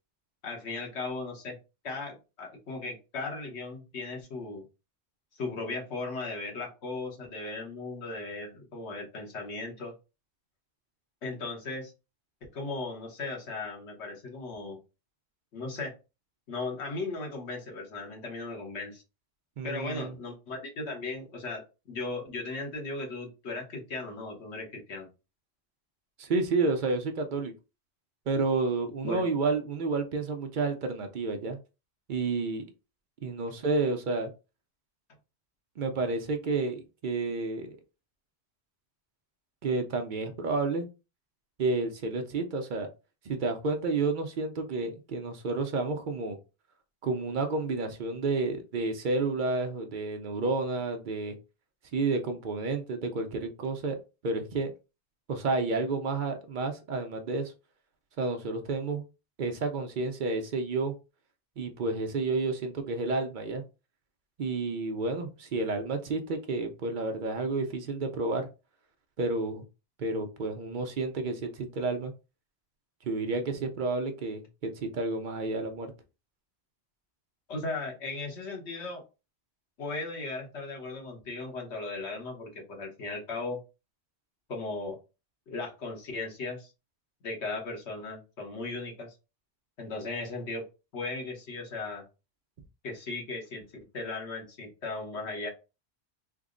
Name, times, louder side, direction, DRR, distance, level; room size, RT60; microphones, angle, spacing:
voice 1, 0.4-1.6 1.8-4.6 5.4-9.9 11.2-11.9 12.5-14.8 15.5-15.9 16.5-19.0 19.6-21.6 21.9-25.1 29.0-29.2 77.5-79.0 79.8-83.6 84.5-85.0 85.5-86.7 87.2-89.1 89.8-90.6 90.9-92.0 92.8-93.6 93.9-95.5, left 3 dB, 80° left, 1 dB, 1.3 m, -37 dB
voice 2, 19.6-20.2 26.2-27.5 28.3-31.6 32.1-32.6 33.2-34.3 35.8-37.8 39.6-40.9 41.6-42.9 43.2-46.4 47.0-51.4 51.9-54.0 54.2-54.7 55.3-57.5 58.2-59.0 59.4-60.9 61.6-63.6 64.4-68.5 69.2-69.6 70.0-72.1 73.0-75.9, right 3 dB, 55° right, 6 dB, 0.7 m, -30 dB
3.5 x 2.0 x 3.6 m, 0.29 s
omnidirectional pair, 1.1 m